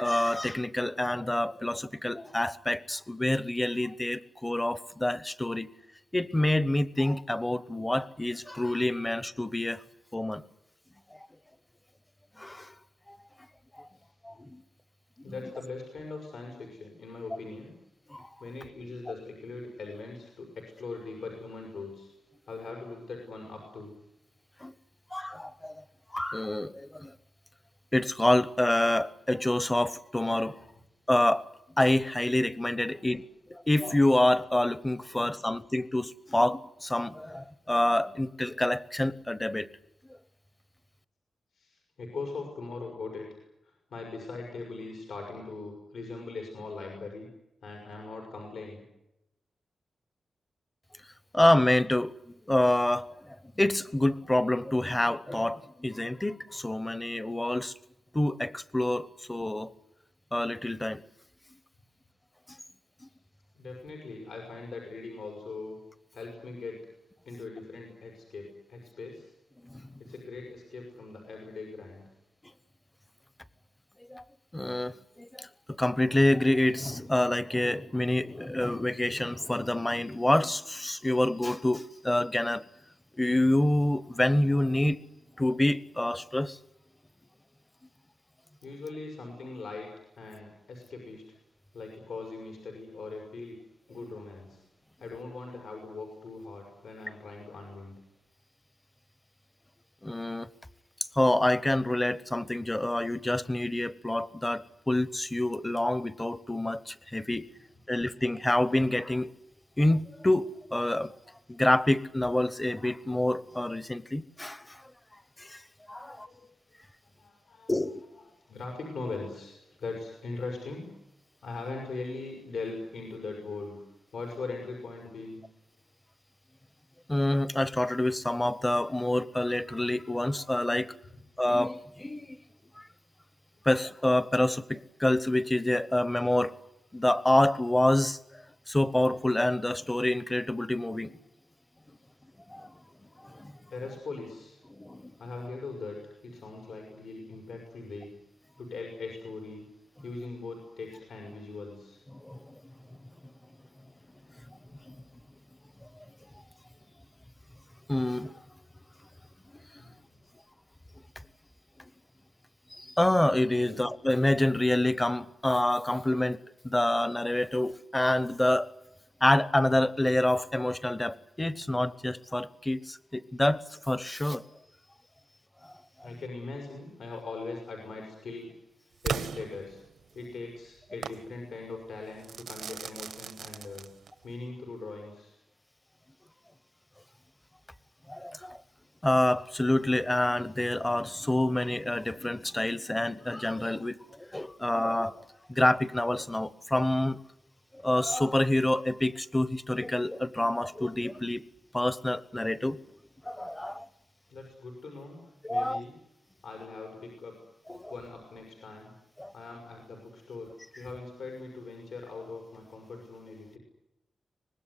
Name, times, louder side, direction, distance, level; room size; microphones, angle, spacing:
voice 1, 0.0-5.7 6.1-9.8 10.1-10.4 11.1-11.2 12.4-12.7 13.1-13.2 13.8-13.9 14.2-14.6 15.2-15.4 18.1-18.3 24.6-24.7 25.1-25.8 26.1-27.1 27.9-30.6 31.1-31.5 31.8-33.2 33.5-39.7 51.3-52.1 52.5-57.7 58.1-59.7 60.3-61.0 69.6-69.8 74.1-74.2 74.5-82.6 83.2-85.0 85.4-86.6 100.0-100.5 101.1-107.5 107.9-109.3 109.8-111.1 111.5-114.8 115.4-115.6 115.9-116.3 117.7-118.1 127.1-131.0 131.4-132.4 132.8-132.9 133.6-136.6 136.9-141.1 142.5-142.7 143.2-143.5 144.7-145.1 152.1-152.5 154.5-154.6 154.8-154.9 157.9-158.4 162.7-166.4 166.6-168.7 169.2-174.4 175.6-175.7 188.1-188.6 189.0-195.2 195.5-197.2 197.7-201.4 201.7-202.8 203.2-203.9 205.4-205.8 207.7-207.9 209.2-209.3, left 1 dB, 10° left, 1.0 m, -27 dB
voice 2, 15.2-17.7 18.4-22.1 22.5-23.9 32.8-33.1 41.5-47.3 47.6-48.8 63.5-65.8 66.1-66.8 67.2-69.3 70.0-72.0 88.6-89.9 90.2-91.2 91.7-93.6 93.9-94.6 95.0-97.9 116.0-116.5 117.2-117.7 118.5-120.9 121.4-123.8 124.1-125.4 143.7-144.6 145.2-148.1 148.6-149.6 150.0-152.0 156.7-156.9 159.8-159.9 163.6-163.8 176.0-178.5 179.0-179.8 180.1-183.9 184.2-185.4 204.3-205.2 205.5-205.9 206.4-207.4 207.9-208.9 209.3-213.6, left 3 dB, 75° left, 6.3 m, -41 dB
Crackle / Fireworks, 179.0-180.2 181.0-181.3 182.2-184.2, right 7 dB, 85° right, 1.1 m, -37 dB
24.5 x 20.5 x 9.8 m
wide cardioid pair, 175°, 0 cm